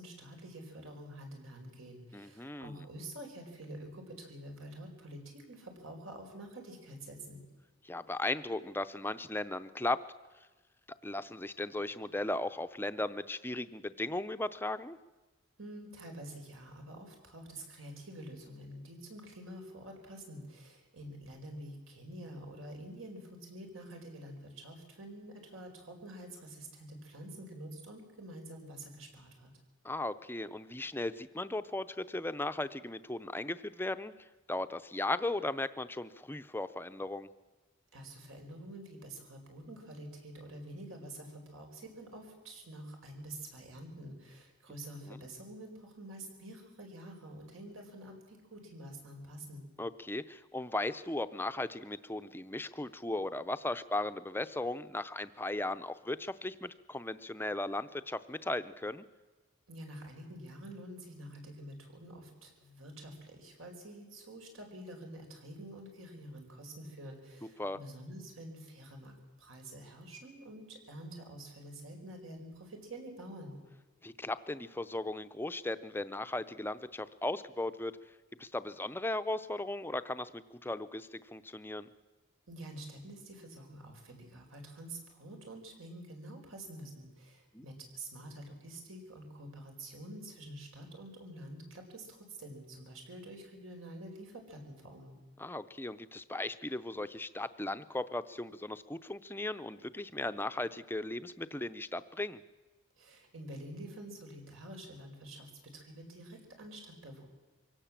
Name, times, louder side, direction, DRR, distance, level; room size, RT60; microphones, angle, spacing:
voice 1, 0.0-7.4 15.6-29.5 37.9-49.7 59.7-73.6 82.5-95.2 103.0-107.3, right 1 dB, 80° right, 3 dB, 4.9 m, -48 dB
voice 2, 2.1-2.8 7.8-10.0 11.0-15.0 29.8-34.1 34.5-37.3 45.1-45.2 49.8-59.1 67.4-67.8 74.0-78.0 78.4-81.9 87.5-87.7 95.4-102.4, left 2 dB, 10° left, 12 dB, 0.6 m, -37 dB
24.0 x 17.0 x 7.4 m, 1.2 s
head